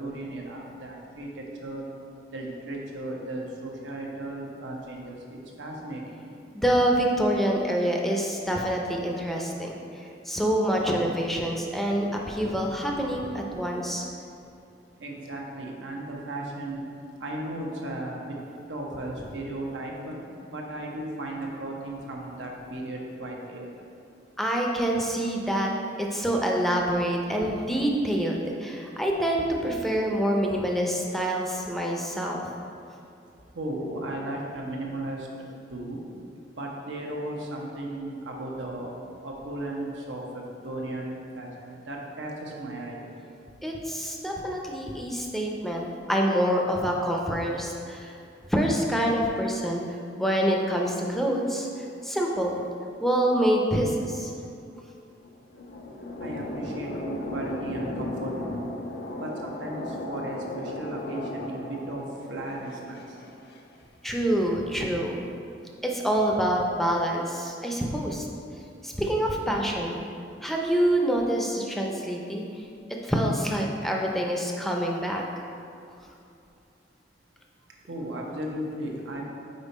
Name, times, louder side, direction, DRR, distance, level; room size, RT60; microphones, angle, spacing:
voice 1, 0.0-1.8 2.3-6.2 15.0-16.8 17.2-18.4 18.7-20.2 20.5-23.7 33.5-36.0 36.5-38.9 39.2-43.0 56.2-58.6 59.2-62.0 62.3-63.2 77.9-79.2, right 1 dB, 85° right, -1 dB, 0.9 m, -35 dB
voice 2, 6.5-9.8 10.3-14.0 24.4-25.7 26.0-32.4 43.6-48.1 48.5-49.8 50.2-51.7 52.0-52.6 53.0-54.3 64.0-65.3 65.8-68.3 68.8-70.0 70.4-72.4 73.0-75.2, equal, ahead, -1 dB, 0.5 m, -26 dB
sound 1, 55.1-63.6, left 1 dB, 60° left, 0.5 m, -36 dB
5.3 x 4.4 x 4.1 m, 2.6 s
head